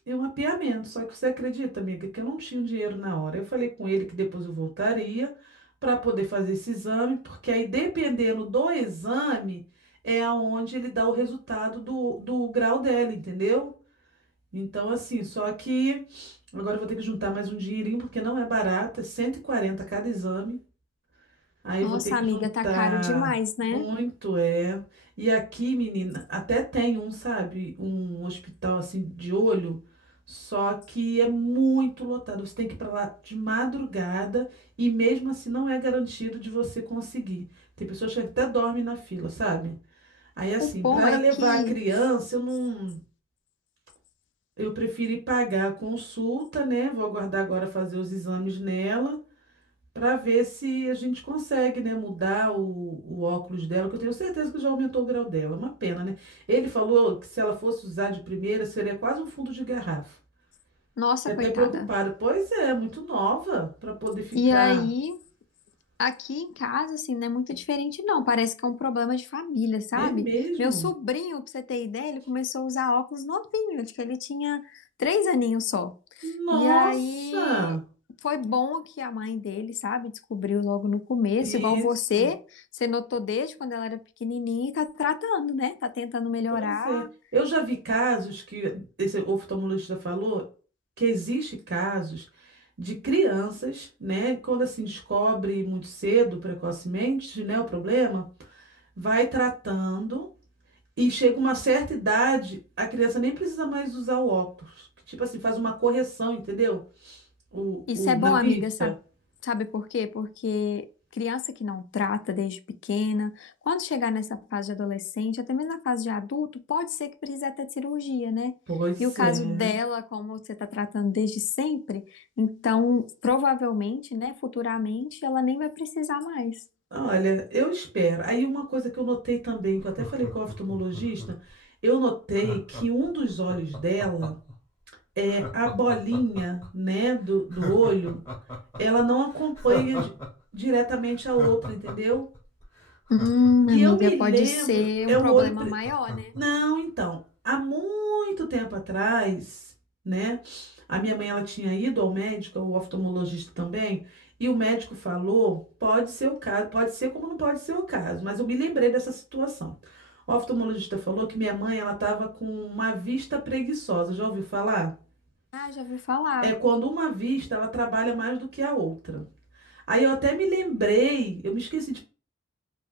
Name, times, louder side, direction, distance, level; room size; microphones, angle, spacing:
voice 1, 0.1-5.3 5.8-9.6 10.0-13.7 14.5-20.6 21.6-23.3 23.6-24.8 25.2-29.8 30.3-34.5 34.8-37.4 37.8-39.7 40.4-43.0 44.6-49.2 50.0-60.0 61.3-64.9 69.9-70.9 76.2-76.9 77.3-77.8 81.4-82.3 86.6-87.0 87.3-90.4 91.0-92.2 92.8-98.2 99.0-100.3 101.0-107.2 107.5-108.9 118.7-119.7 126.9-134.3 135.2-138.2 138.8-140.1 140.5-142.2 143.7-145.7 146.3-147.2 147.4-149.6 150.0-164.9 166.4-169.3 169.9-172.0, right 3 dB, 65° right, 0.6 m, -26 dB
voice 2, 21.8-23.8 40.6-41.7 61.0-61.9 64.3-65.2 66.0-70.2 70.6-75.9 76.2-77.8 78.2-87.1 107.9-108.9 109.4-110.8 111.1-118.5 119.0-120.4 120.7-126.6 143.1-146.3 165.5-166.5, left 6 dB, 65° left, 0.3 m, -27 dB
Laughter, 129.8-131.5 132.3-134.5 135.3-136.7 137.0-137.1 137.5-140.3 140.5-140.6 141.0-143.9 144.4-144.5 144.7-146.4 146.8-146.9, left 1 dB, 10° left, 0.8 m, -36 dB
2.6 x 2.3 x 2.3 m
head